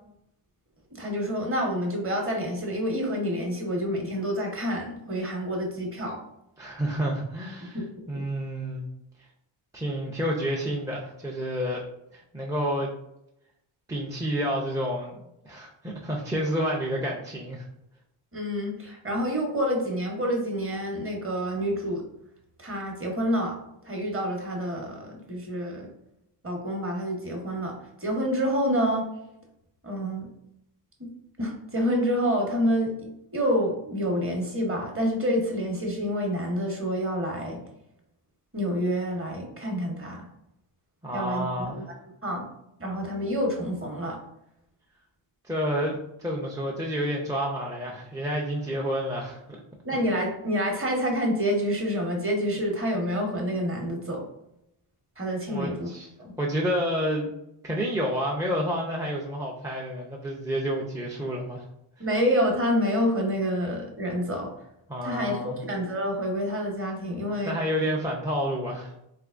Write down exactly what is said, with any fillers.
他就说那我们就不要再联系了，因为一和你联系，我就每天都在看回韩国的机票。嗯，挺挺有决心的，就是能够摒弃掉这种千丝万缕的感情。嗯，然后又过了几年，过了几年，那个女主她结婚了，她遇到了她的就是老公吧，她就结婚了。结婚之后呢，嗯，结婚之后他们又有联系吧，但是这一次联系是因为男的说要来纽约来看看她，要来纽约啊，玩一趟，然后他们又重逢了。这这怎么说？这就有点抓马了呀！人家已经结婚了。那你来，你来猜猜看结局是什么？结局是他有没有和那个男的走，他的青我梅竹马。我觉得肯定有啊，没有的话，那还有什么好拍的呢？那不是直接就结束了吗？没有，他没有和那个人走，他还是啊，选择了回归他的家庭，因为那还有点反套路啊。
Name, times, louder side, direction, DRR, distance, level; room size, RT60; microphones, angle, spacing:
voice 1, 0.9-6.2 7.7-7.8 8.1-8.2 18.3-22.0 22.6-23.6 23.8-25.9 26.4-29.1 29.8-30.3 31.4-37.6 38.5-40.3 41.1-41.8 42.2-42.5 42.8-44.2 49.8-54.2 55.2-55.9 56.2-56.3 62.0-64.5 65.0-67.5, equal, 25° right, 1 dB, 1.0 m, -28 dB
voice 2, 6.6-7.8 8.1-8.9 9.7-11.8 12.1-12.9 13.9-15.1 15.4-17.7 41.0-41.8 45.4-49.6 55.5-56.1 56.4-57.3 57.6-61.6 64.9-65.6 67.4-68.9, equal, 5° right, -3 dB, 0.5 m, -29 dB
3.4 x 2.9 x 2.5 m, 0.81 s
cardioid pair, 65°, 50 cm